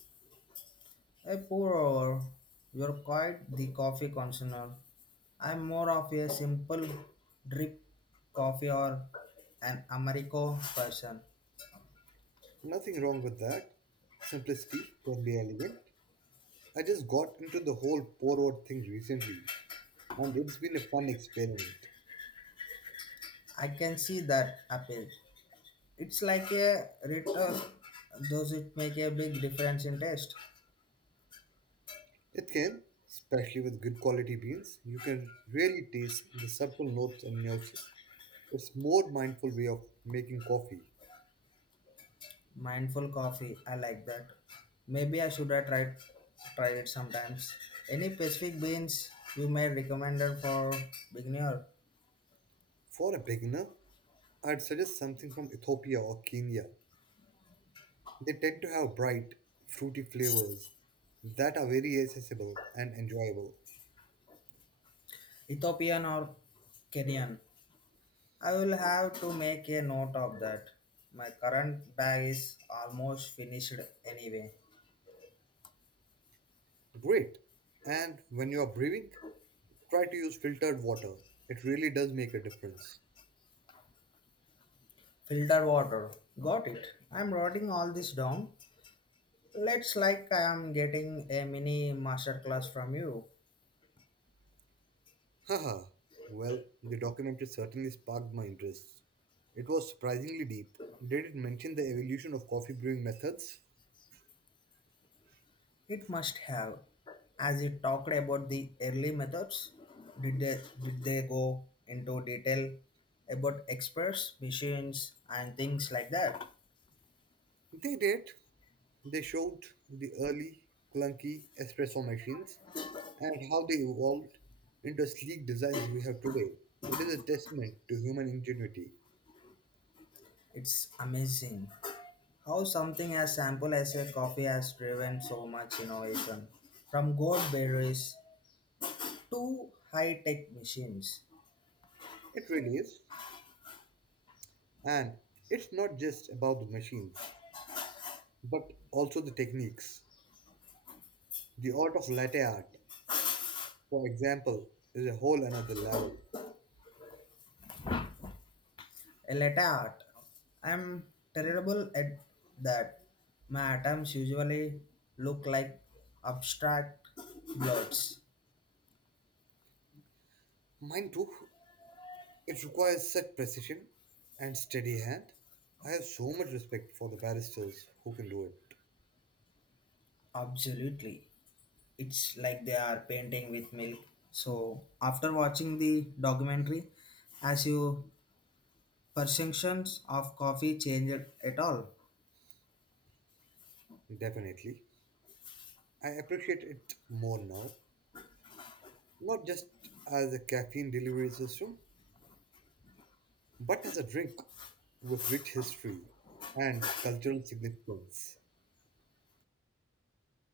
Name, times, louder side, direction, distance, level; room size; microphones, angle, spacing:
voice 1, 1.2-2.3 2.7-4.8 5.4-7.1 7.4-7.7 8.3-9.3 9.6-11.2 11.6-11.8 12.4-12.5 13.5-13.6 14.2-14.4 14.7-14.9 15.6-15.7 16.6-16.7 19.2-20.9 21.6-21.8 22.1-25.2 26.0-30.5 31.3-31.4 31.9-32.1 35.0-35.1 36.3-36.5 37.5-38.5 40.4-40.5 41.1-41.2 42.0-51.6 57.8-58.2 60.2-60.4 62.6-62.7 64.3-64.4 65.1-66.4 66.9-67.4 68.4-70.6 71.1-74.5 75.1-75.3 77.8-78.0 79.2-79.3 83.7-83.8 85.3-88.5 89.5-93.2 96.2-96.9 100.8-101.0 105.9-106.8 107.1-112.8 113.3-116.5 122.3-123.2 125.7-125.9 126.2-126.4 126.8-127.2 129.4-129.5 130.2-132.1 132.4-136.5 136.9-138.4 138.8-141.4 141.9-142.3 143.1-143.8 147.2-148.2 150.9-151.0 151.3-151.4 153.1-153.7 155.5-156.6 156.8-157.2 157.6-158.4 158.8-158.9 159.2-160.0 160.6-161.0 161.3-162.2 162.6-162.9 163.5-164.8 165.2-165.8 166.2-168.2 171.8-172.4 175.8-175.9 180.3-181.2 182.0-184.0 184.3-188.1 189.2-191.9 193.9-194.0 195.5-195.7 197.6-197.7 198.1-199.0 203.9-204.0 205.2-205.7 206.3-207.1, left 3 dB, 25° left, 0.4 m, -35 dB
voice 2, 12.6-13.6 14.2-15.8 16.7-19.4 20.2-21.7 32.3-32.8 33.1-37.9 38.5-40.8 53.0-53.7 54.4-56.7 58.2-59.3 59.7-60.7 61.2-63.5 77.0-77.3 77.8-79.1 79.9-81.2 81.5-83.0 95.5-95.9 96.3-98.8 99.6-100.7 101.0-103.6 117.7-118.2 119.0-120.6 120.9-122.5 123.2-124.3 124.8-126.6 126.9-128.9 142.3-143.0 144.8-145.2 145.5-147.1 148.4-150.0 151.6-152.6 153.9-154.7 154.9-156.2 170.8-171.5 172.5-173.9 174.4-175.3 175.8-178.5 194.1-194.8 196.0-196.8 197.1-197.7 199.2-199.6 200.1-201.8 203.6-204.3 205.0-206.0 206.5-208.3, right 5 dB, 50° right, 0.4 m, -35 dB
6.0 x 4.4 x 5.4 m
head